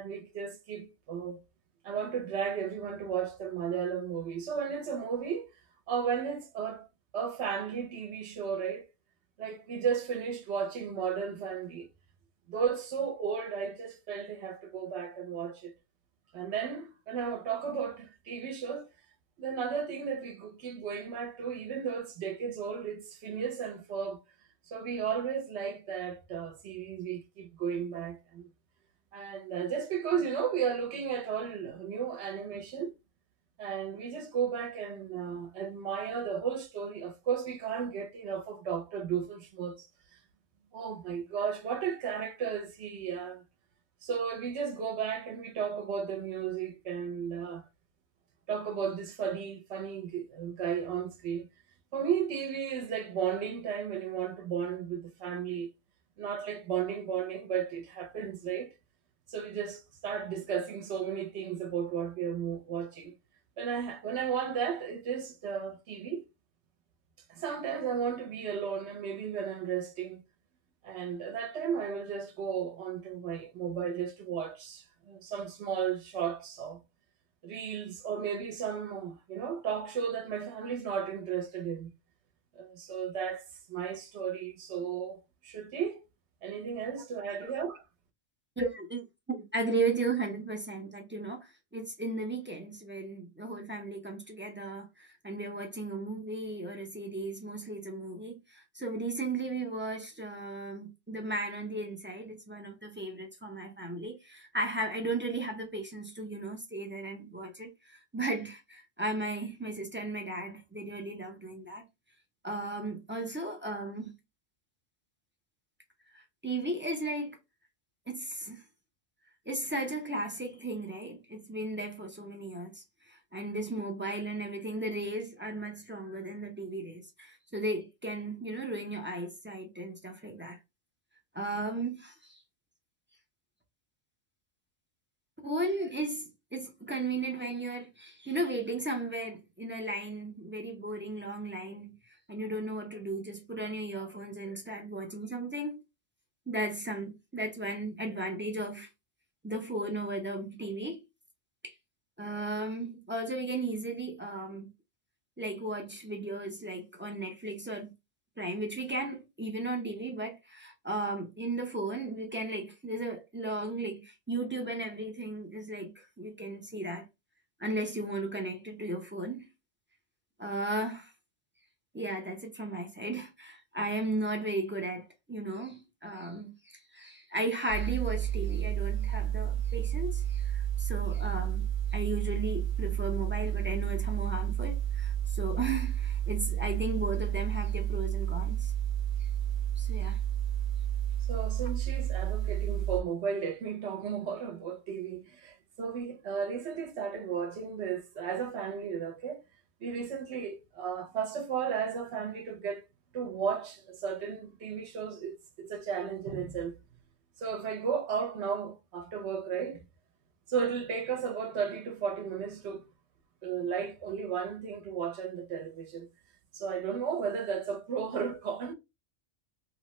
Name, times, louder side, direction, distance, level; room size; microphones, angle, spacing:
voice 1, 0.0-1.4 1.8-5.5 5.9-6.9 7.1-8.9 9.4-11.9 12.5-15.7 16.3-18.9 19.4-24.2 24.7-28.5 29.1-32.9 33.6-39.9 40.7-43.4 44.0-47.6 48.5-51.5 51.9-55.7 56.2-58.7 59.3-63.1 63.6-66.2 67.3-70.2 70.8-76.8 77.4-81.9 82.6-83.4 83.7-86.0 86.4-87.8 191.3-199.4 199.8-202.8 203.1-206.8 207.4-209.8 210.5-212.9 213.4-216.1 216.5-218.7, right 7 dB, 65° right, 0.9 m, -34 dB
voice 2, 88.6-111.8 112.4-114.1 116.1-117.4 118.1-118.6 119.5-130.6 131.3-132.4 135.4-136.2 136.5-145.8 146.5-148.9 149.4-151.0 151.6-151.7 152.2-154.7 155.4-157.9 158.4-167.0 167.6-169.5 170.4-171.1 171.9-188.7 189.2-189.3 189.8-190.2, right 2 dB, 20° right, 0.3 m, -36 dB
sound 1, 177.7-193.0, right 11 dB, 80° left, 1.2 m, -31 dB
2.9 x 2.0 x 2.8 m
omnidirectional pair, 1.3 m